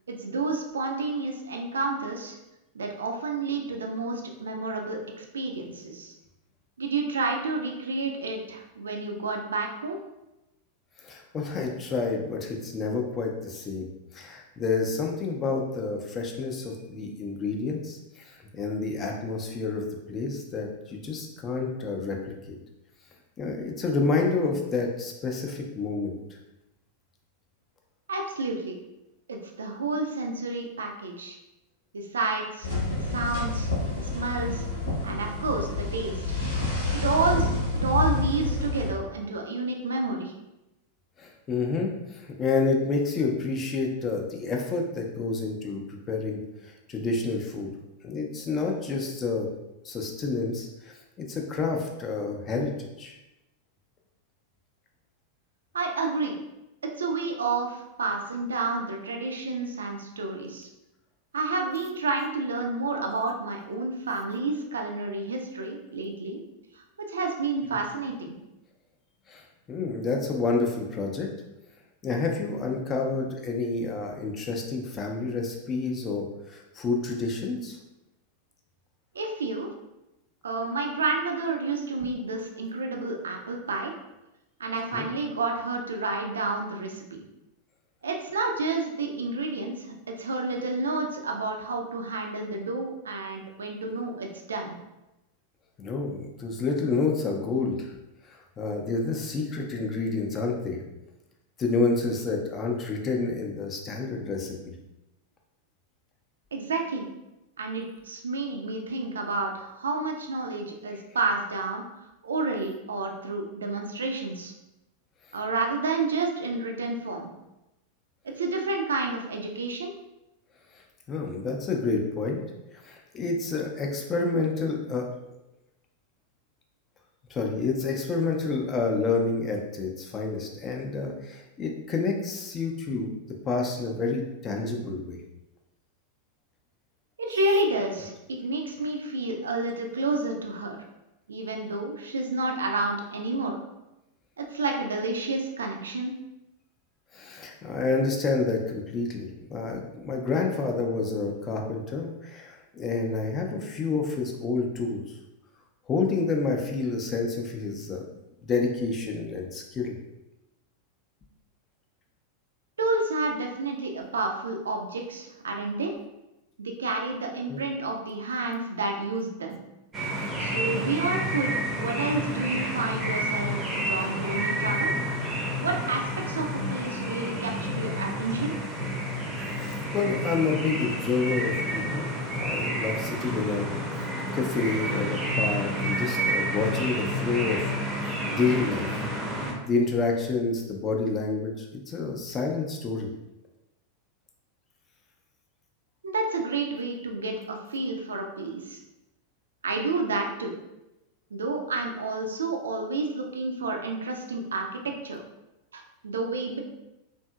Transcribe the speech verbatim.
It's those spontaneous encounters that often lead to the most memorable experiences. Did you try to recreate it when you got back home? Well, I tried, but it's never quite the same. There's something about the freshness of the ingredients and the atmosphere of the place that you just can't uh, replicate. Uh, it's a reminder of that specific moment. Absolutely. It's the whole sensory package: the sights, the sounds, the smells, and of course the taste. It all, it all weaves together into a unique memory. Mm-hmm. And it makes you appreciate uh, the effort that goes into preparing traditional food. It's not just uh, sustenance, it's a craft uh, heritage. I agree. It's a way of passing down the traditions and stories. I have been trying to learn more about my own family's culinary history lately, which has been fascinating. Hmm, that's a wonderful project. Now, have you uncovered any uh, interesting family recipes or food traditions? If you, uh, my grandmother used to make this incredible apple pie, and I finally got her to write down the recipe. It's not just the ingredients, it's her little notes about how to handle the dough and when to know it's done. No, those little notes are gold. Uh, they're the secret ingredients, aren't they? The nuances that aren't written in the standard recipe. Exactly. And it's made me think about how much knowledge is passed down orally or through demonstrations, uh, rather than just in written form. It's a different kind of education. Oh, that's a great point. It's uh, experimental. Uh, sorry, it's experimental uh, learning at its finest, and uh, it connects you to the past in a very tangible way. It really does. It makes me feel a little closer to her, even though she's not around anymore. It's like a delicious connection. I understand that completely. Uh, my grandfather was a carpenter, and I have a few of his old tools. Holding them, I feel a sense of his uh, dedication and skill. Tools are definitely a powerful objects, aren't they? They carry the imprint of the hands that used them. So, beyond food, what else do you find yourself enjoying when you travel? What aspects of a place really capture your attention? Well, I'm a big observer of people. I love sitting in a cafe or a park and just uh, watching the flow of daily life. The interactions, the body language. It's a silent story. That's a great way to get a feel for a place. I do that too, though I'm also always looking for interesting architecture. The Web,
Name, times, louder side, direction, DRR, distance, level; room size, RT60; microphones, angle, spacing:
voice 1, 0.1-2.4 2.7-6.1 6.8-10.0 28.1-28.8 29.3-31.4 31.9-34.6 35.0-36.1 36.9-40.3 55.7-56.4 57.0-60.7 61.3-66.4 67.1-68.3 79.1-79.7 80.4-83.9 84.6-87.2 88.0-94.8 106.5-107.1 107.6-111.8 112.2-114.5 115.3-117.3 118.4-119.9 137.2-140.8 141.3-143.6 144.4-146.1 162.8-165.9 166.6-169.6 170.4-174.9 175.6-178.5 196.0-198.8 199.6-200.6 201.3-205.2 205.7-206.6, right 3 dB, 70° right, 3 dB, 0.4 m, -30 dB
voice 2, 11.0-13.9 14.1-22.2 22.5-22.6 23.4-26.2 41.2-46.4 46.9-47.7 48.0-49.5 49.8-53.2 69.3-69.4 69.7-71.3 72.0-77.8 84.9-85.1 95.8-97.9 98.3-100.8 101.6-104.5 121.1-122.4 122.8-125.1 127.3-133.1 133.5-135.2 147.1-155.0 155.9-158.0 158.5-159.9 167.5-167.6 179.6-183.7 184.3-189.0 189.7-193.1, left 4 dB, 25° left, 1 dB, 0.5 m, -29 dB
sound 1, 32.6-38.9, left 3 dB, 80° left, 1.0 m, -28 dB
Room tone medium sized apartment room with open window, 169.9-189.5, equal, 20° right, 0.6 m, -30 dB
2.6 x 2.6 x 2.3 m, 0.95 s
figure-of-eight pair, 90°, 0 cm